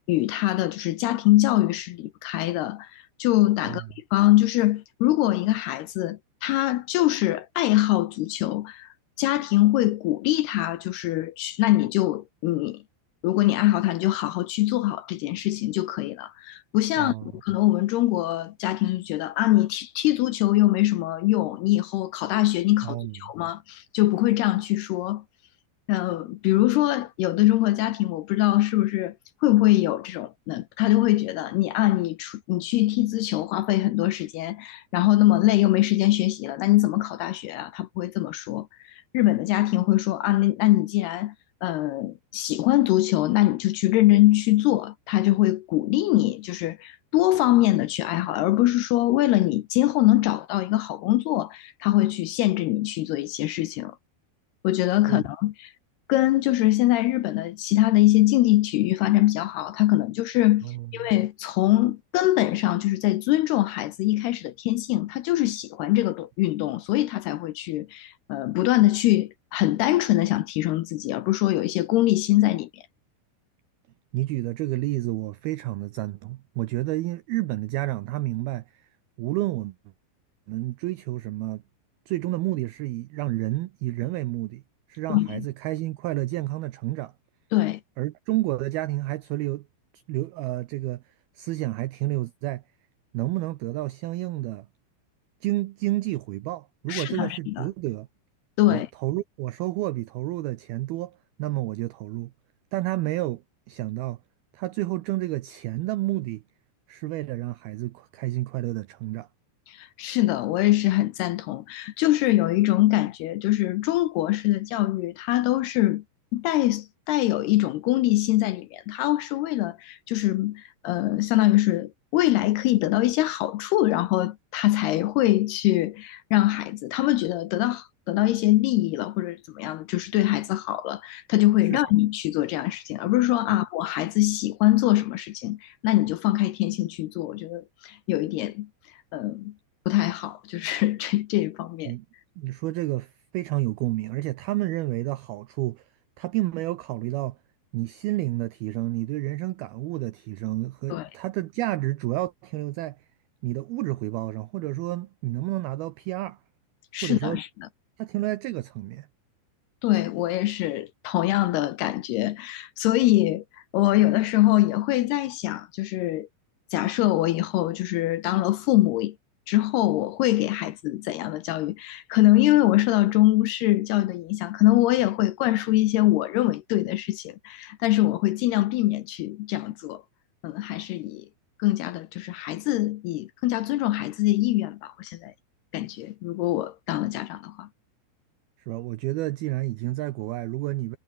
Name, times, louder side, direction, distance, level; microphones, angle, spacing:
voice 1, 0.1-3.8 4.1-8.9 9.2-12.8 13.2-25.2 25.9-29.2 29.4-41.3 41.6-54.0 54.6-55.7 56.1-72.8 85.1-85.5 87.5-87.8 96.9-97.7 98.6-98.9 109.7-116.0 116.3-138.7 139.1-139.5 139.9-141.9 150.9-151.1 156.9-157.5 159.8-163.4 163.7-166.3 166.7-169.2 169.5-180.0 180.4-181.3 181.6-185.3 185.7-187.7, left 16 dB, 80° left, 2.5 m, -23 dB
voice 2, 17.0-17.3 22.8-23.1 55.1-55.2 60.6-61.1 74.1-78.8 79.2-79.8 80.5-81.6 82.1-84.6 84.9-87.1 88.0-89.7 89.9-91.0 91.4-92.6 93.1-94.7 95.4-98.1 98.7-102.3 102.7-103.4 103.7-104.2 104.5-106.4 106.9-109.3 131.7-131.8 133.5-133.6 141.9-142.1 142.4-145.8 146.2-147.4 147.7-153.0 153.4-156.4 157.0-157.4 158.0-159.1 188.7-191.0, right 17 dB, 85° right, 2.2 m, -30 dB
omnidirectional pair, 5.4 m